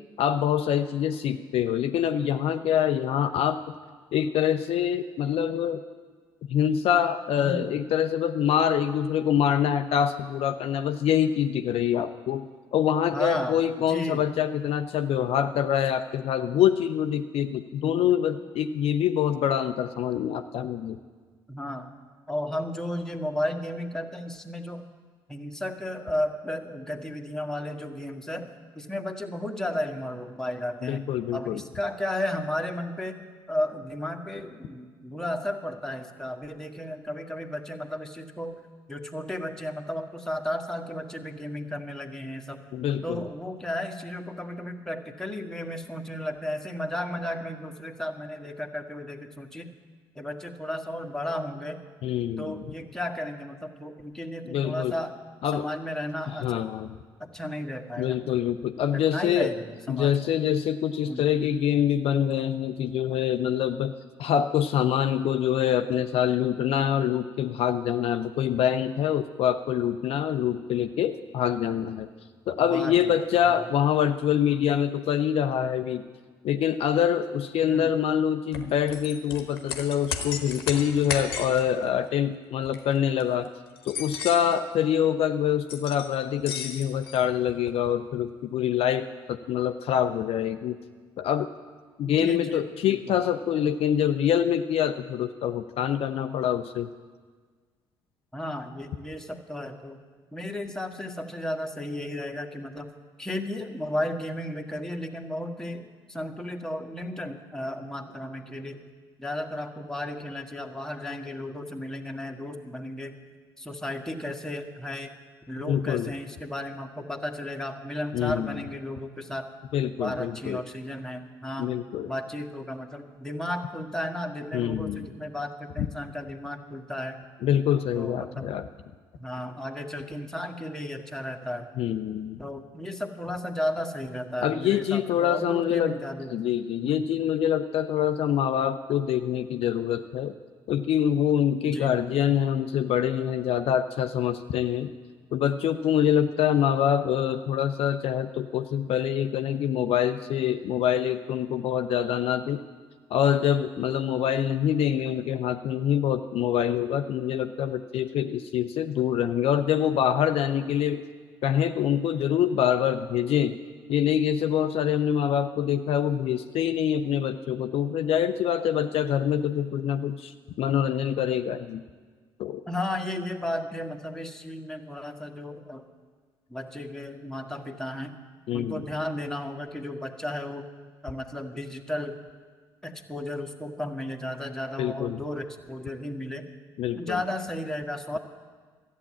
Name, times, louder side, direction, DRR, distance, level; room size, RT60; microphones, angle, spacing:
voice 1, 0.2-3.6 4.1-5.8 6.5-12.5 12.7-21.0 30.8-31.6 42.7-43.2 52.0-52.6 54.5-54.9 55.4-55.7 56.3-56.9 58.0-59.5 59.9-63.9 64.2-72.1 72.5-76.0 76.4-83.5 83.8-90.8 91.2-91.5 92.0-96.9 115.7-116.1 118.1-118.6 119.7-120.6 121.6-122.1 124.5-125.1 127.4-128.7 131.8-132.4 134.4-136.0 136.3-140.3 140.7-144.9 145.3-152.6 153.1-161.0 161.4-163.5 163.9-171.8 172.4-172.6 178.5-178.8 184.8-185.2 186.8-187.2, left 9 dB, 50° left, 8 dB, 0.5 m, -25 dB
voice 2, 7.4-7.7 13.1-14.2 17.8-18.1 21.5-21.9 22.3-24.9 25.3-28.5 28.7-38.6 38.9-42.6 43.0-49.7 50.1-51.8 52.4-55.1 55.5-56.6 57.2-58.4 58.9-60.3 61.0-61.2 72.6-73.2 73.5-73.7 77.6-77.9 92.0-93.2 98.3-100.0 100.3-102.9 103.2-108.8 109.2-113.1 113.6-115.1 115.5-119.5 120.0-121.7 122.1-127.2 128.0-128.5 129.2-131.7 132.4-137.0 141.6-142.0 172.7-175.8 176.5-178.2 178.5-180.7 181.0-182.2 182.8-186.4 186.9-188.2, left 1 dB, 5° left, 2 dB, 1.5 m, -34 dB
sound 1, 78.5-81.6 82.6-82.8 83.2-83.3 83.8-84.6 85.7-86.1 86.4-87.9, left 7 dB, 80° left, 1.1 m, -34 dB
14.0 x 8.3 x 8.6 m, 1.5 s
figure-of-eight pair, 50°, 12 cm